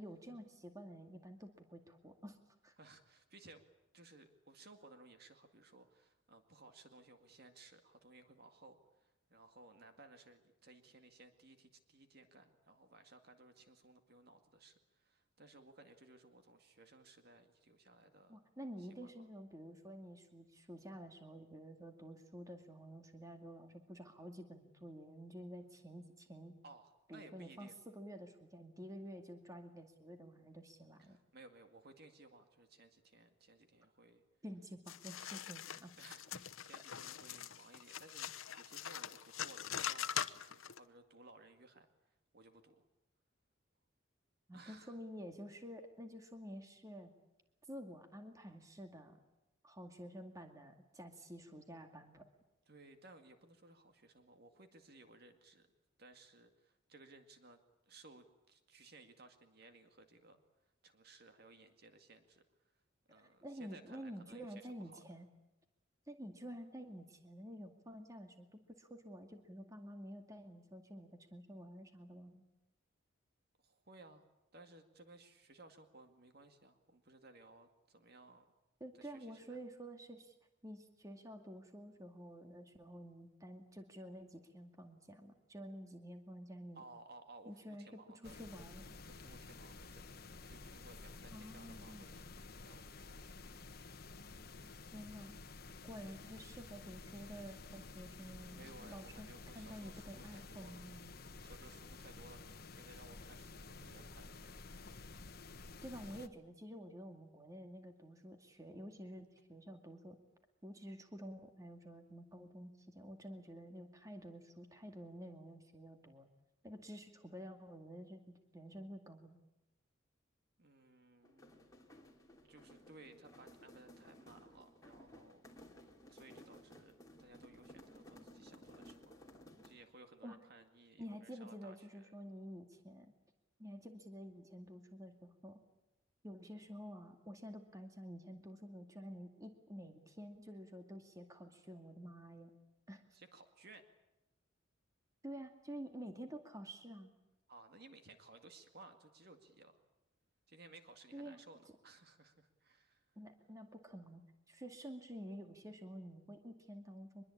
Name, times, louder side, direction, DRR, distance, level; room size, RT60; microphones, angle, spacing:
voice 1, 0.0-2.4 2.6-2.7 18.3-26.5 27.1-31.2 34.4-35.9 44.5-47.1 47.7-49.2 49.6-52.3 63.1-65.3 66.1-72.5 78.8-80.3 80.6-86.8 87.5-87.9 88.2-89.0 91.3-92.1 94.9-95.4 95.8-99.3 99.5-101.1 105.8-110.2 110.6-116.3 116.6-119.4 130.2-130.4 131.0-133.1 133.6-135.6 136.2-142.5 142.9-143.0 145.2-147.1 151.1-151.4 153.2-154.2 154.5-157.2, equal, 15° right, 5 dB, 2.2 m, -50 dB
voice 2, 2.8-3.6 3.9-18.4 18.8-19.1 26.6-27.8 31.0-34.2 36.0-41.9 42.3-42.8 44.5-45.0 52.7-55.7 56.0-57.6 57.9-60.4 60.8-62.4 63.1-65.0 73.6-74.3 74.5-78.4 79.0-79.6 86.7-88.3 89.0-90.2 90.4-93.4 98.5-100.8 101.4-104.5 120.6-121.8 122.5-125.7 126.1-126.9 127.2-129.1 129.6-132.1 143.1-143.9 147.5-149.8 150.5-153.1, right 2 dB, 50° right, 7 dB, 2.1 m, -60 dB
sound 1, 34.9-40.8, left 9 dB, 80° left, 0.9 m, -43 dB
sound 2, 88.2-106.3, left 3 dB, 50° left, 1.3 m, -52 dB
sound 3, 121.2-129.9, equal, 15° left, 3.1 m, -58 dB
24.0 x 22.0 x 8.6 m, 0.93 s
head